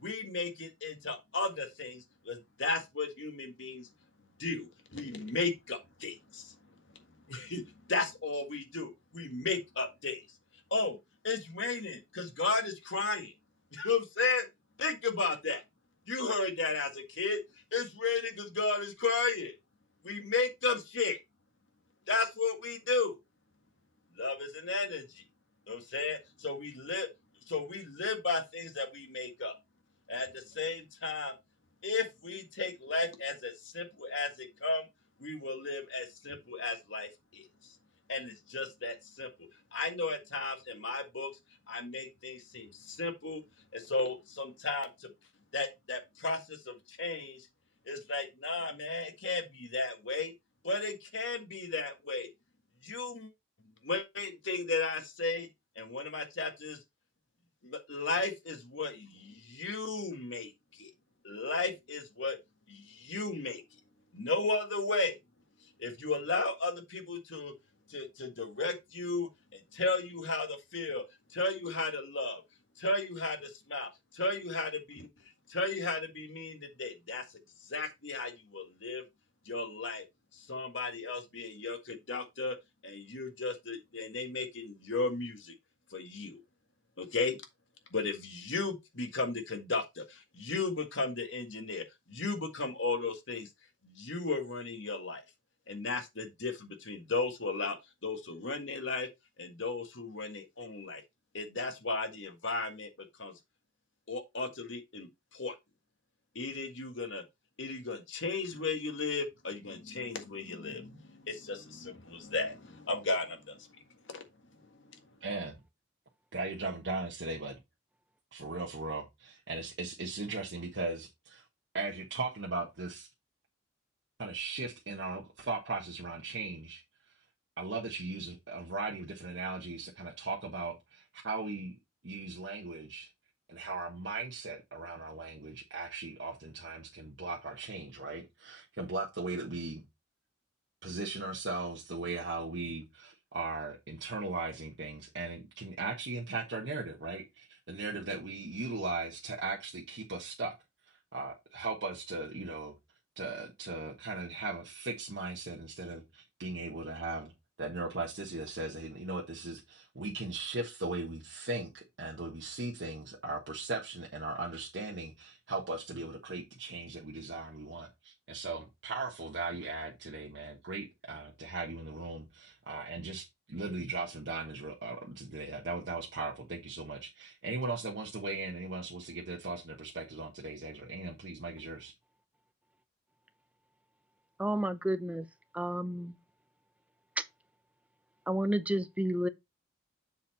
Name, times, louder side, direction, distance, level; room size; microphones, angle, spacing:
voice 1, 0.0-3.9 4.4-6.5 7.3-7.6 7.9-10.2 10.7-11.0 11.2-13.3 13.7-14.5 14.8-15.6 16.1-17.4 17.7-19.5 20.0-21.2 22.1-23.2 24.2-25.2 25.7-27.1 27.5-29.6 30.1-31.3 31.8-34.9 35.2-37.5 38.1-39.3 39.7-41.3 41.7-43.4 43.7-45.1 45.5-47.5 47.9-50.3 50.6-52.3 52.8-53.3 53.8-55.5 55.8-56.8 57.6-60.9 61.2-62.4 62.7-63.6 64.1-65.2 65.8-67.5 67.9-71.0 71.3-72.4 72.8-75.1 75.5-77.2 77.6-79.0 79.5-80.0 80.3-82.6 82.8-85.5 85.9-86.4 87.0-87.4 87.9-93.5 93.8-95.2 95.7-97.8 98.0-99.1 99.4-101.0 101.3-102.9 103.2-103.3 104.1-105.6 106.4-107.2 107.6-113.8 114.1-114.2, left 3 dB, 80° left, 1.7 m, -34 dB
voice 2, 115.2-115.6 116.3-117.6 118.3-121.4 121.7-123.1 124.2-126.8 127.6-131.8 132.0-133.1 133.5-139.8 140.8-150.5 151.1-152.7 153.2-157.3 157.6-181.9, right 3 dB, 65° right, 1.3 m, -38 dB
voice 3, 184.4-185.3 185.5-186.2 187.2-187.3 188.3-189.3, right 1 dB, 5° right, 0.6 m, -31 dB
7.3 x 4.4 x 4.1 m
head